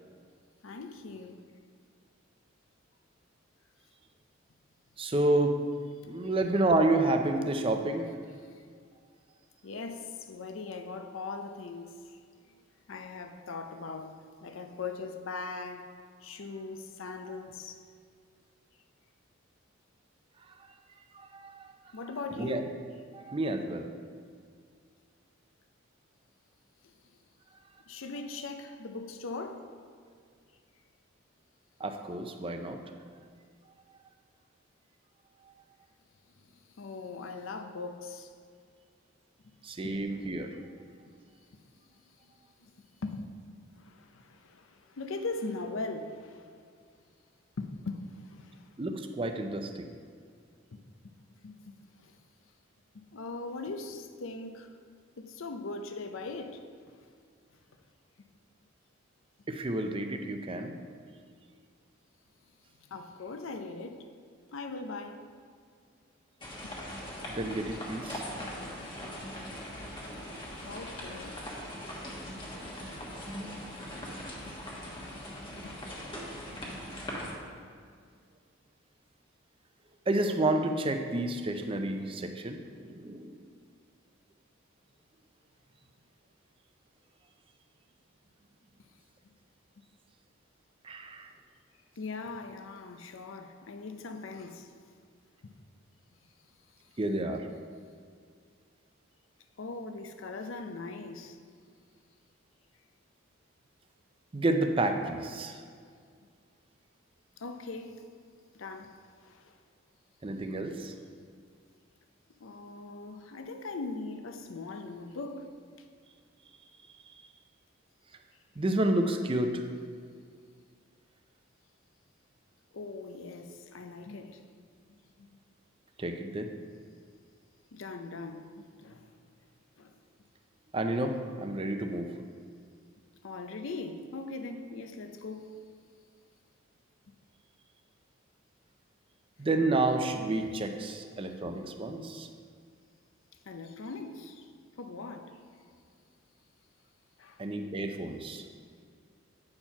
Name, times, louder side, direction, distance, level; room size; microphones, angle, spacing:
voice 1, 0.6-1.4 6.0-6.1 8.4-8.6 9.6-12.2 12.5-12.6 12.9-15.9 16.2-17.8 21.9-22.7 26.8-27.2 27.9-29.7 36.5-38.3 39.4-39.5 39.8-40.0 41.5-41.7 42.0-43.3 43.7-46.5 47.6-48.8 50.7-50.8 51.4-52.2 52.9-54.8 55.2-56.6 62.8-64.1 64.5-65.3 66.6-66.7 70.6-71.5 74.5-74.6 75.6-75.7 92.0-94.7 95.4-95.5 96.7-96.9 99.6-101.4 107.4-108.0 108.5-109.6 112.4-115.5 115.8-115.9 122.7-124.4 124.9-125.4 127.7-129.3 129.8-130.0 133.2-135.6 143.5-144.5 144.8-145.4 147.2-147.4, left 3 dB, 70° left, 0.5 m, -41 dB
voice 2, 5.0-5.6 6.1-8.1 21.1-21.7 22.4-22.6 23.1-23.9 31.8-32.8 39.6-40.6 48.8-49.8 59.5-60.7 67.3-68.2 80.1-83.4 90.8-91.3 97.0-97.5 104.3-105.6 110.2-110.9 118.6-119.6 126.0-126.5 130.7-132.1 139.4-142.3 147.4-148.5, right 2 dB, 25° right, 0.5 m, -30 dB
sound 1, 66.4-77.3, equal, 25° left, 1.2 m, -41 dB
8.7 x 4.5 x 5.7 m
head